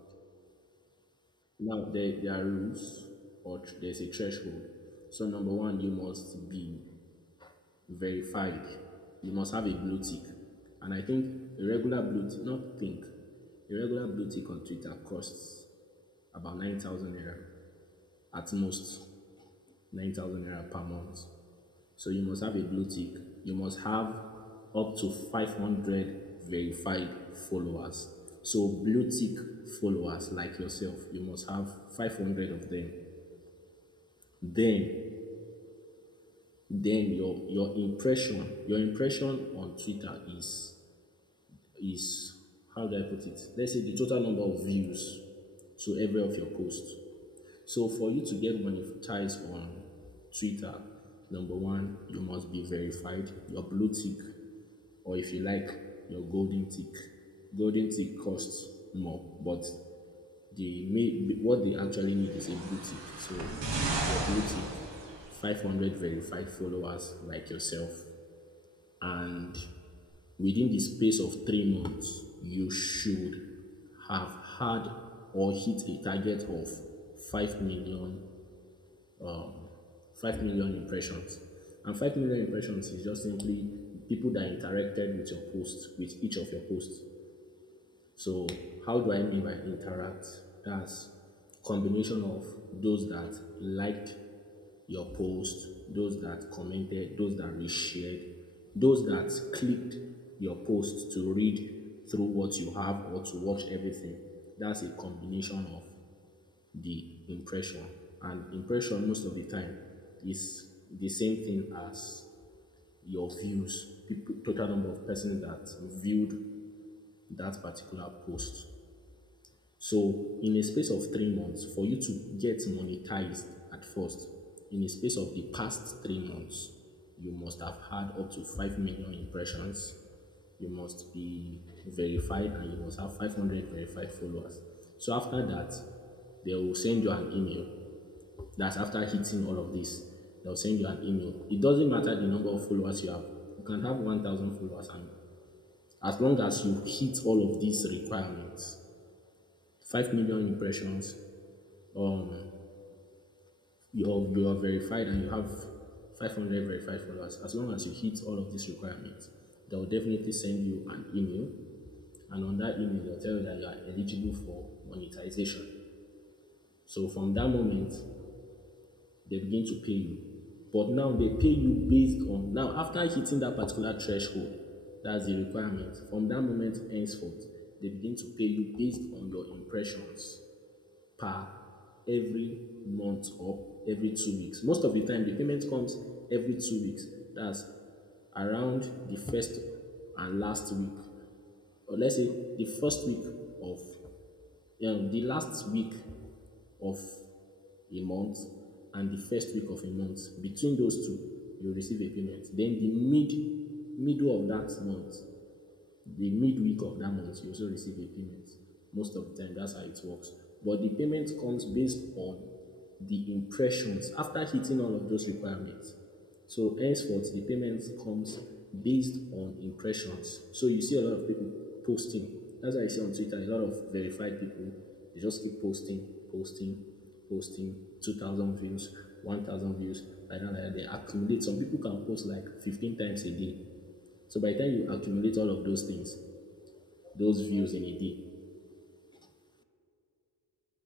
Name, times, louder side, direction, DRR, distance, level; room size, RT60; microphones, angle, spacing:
voice 1, 1.6-3.0 3.4-4.7 5.1-6.8 7.4-7.5 7.9-8.8 9.2-10.3 10.8-13.1 13.7-15.6 16.3-17.4 18.3-19.0 19.9-21.2 22.0-24.2 24.7-26.1 26.4-28.1 28.4-32.9 34.4-34.9 36.7-40.7 41.8-42.3 42.7-45.2 45.8-47.0 47.7-49.8 50.3-50.8 51.3-54.3 55.1-55.8 56.1-57.1 57.5-58.7 58.9-59.7 60.5-63.5 64.1-64.7 65.3-68.0 69.0-69.7 70.4-73.4 73.9-75.0 75.3-76.8 77.2-78.2 79.2-79.7 80.2-81.4 81.8-83.7 84.1-87.0 88.2-91.1 91.6-93.3 93.6-94.2 94.9-98.3 98.7-100.0 100.4-101.7 102.1-104.2 104.6-105.8 106.7-107.9 108.2-109.7 110.2-112.2 113.0-116.4 117.3-118.6 119.8-123.4 123.7-124.2 124.7-126.7 127.2-129.9 130.6-134.6 135.0-135.8 136.4-137.7 138.4-140.0 140.4-143.3 143.7-145.1 146.0-148.8 149.9-151.1 151.9-152.5 153.9-155.6 156.2-159.1 159.7-161.5 162.3-165.7 166.9-168.0 169.3-170.2 170.7-174.5 175.0-177.3 177.8-180.4 181.2-181.5 182.1-186.0 186.3-187.1 187.3-187.6 188.3-189.6 190.1-191.1 191.9-193.3 193.6-193.8 194.8-196.0 196.8-197.1 197.9-198.5 198.9-201.2 201.6-203.5 204.0-205.2 206.1-208.4 208.9-210.2 210.6-212.5 213.0-215.9 216.5-221.6 221.8-222.3 222.6-224.7 225.1-226.0 226.3-226.8 227.3-227.8 228.0-230.0 230.3-233.5 234.3-236.2 237.0-238.2, left 2 dB, 10° left, 8 dB, 0.3 m, -33 dB
sound 1, 62.2-65.5 66.5-66.6, right 2 dB, 85° right, 1.0 m, -35 dB
8.6 x 6.2 x 3.9 m, 2.8 s
wide cardioid pair, 55°, 42 cm